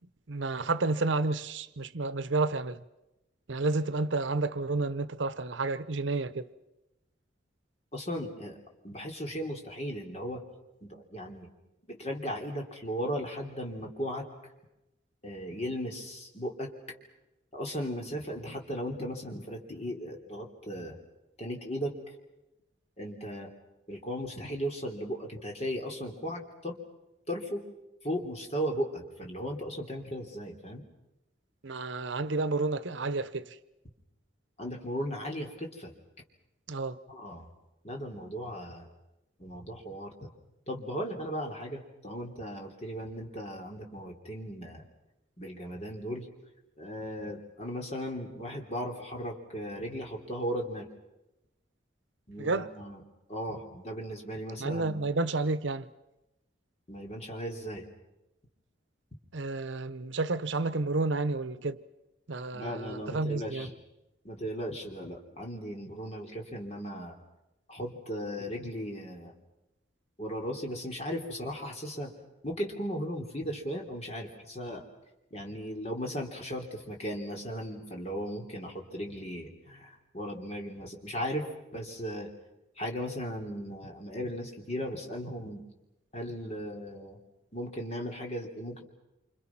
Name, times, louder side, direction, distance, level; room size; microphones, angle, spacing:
voice 1, 0.3-2.8 3.5-6.5 31.6-33.6 36.7-37.0 52.4-52.7 54.6-55.9 59.3-61.8 62.3-63.7, right 3 dB, 80° right, 0.9 m, -30 dB
voice 2, 7.9-8.6 8.8-10.4 10.8-11.5 11.9-14.3 15.2-16.7 17.5-21.0 21.4-22.0 23.0-23.5 23.9-26.8 27.3-27.6 28.0-30.8 34.6-35.9 37.1-37.5 37.8-38.9 39.4-40.3 40.7-44.8 45.4-46.3 46.8-50.9 52.3-53.0 53.3-55.0 56.9-57.9 62.5-63.7 64.2-67.1 67.7-69.3 70.2-72.1 72.4-74.8 75.3-82.3 82.8-85.6 86.1-87.2 87.5-88.8, equal, 35° left, 3.3 m, -36 dB
27.5 x 27.0 x 6.0 m
head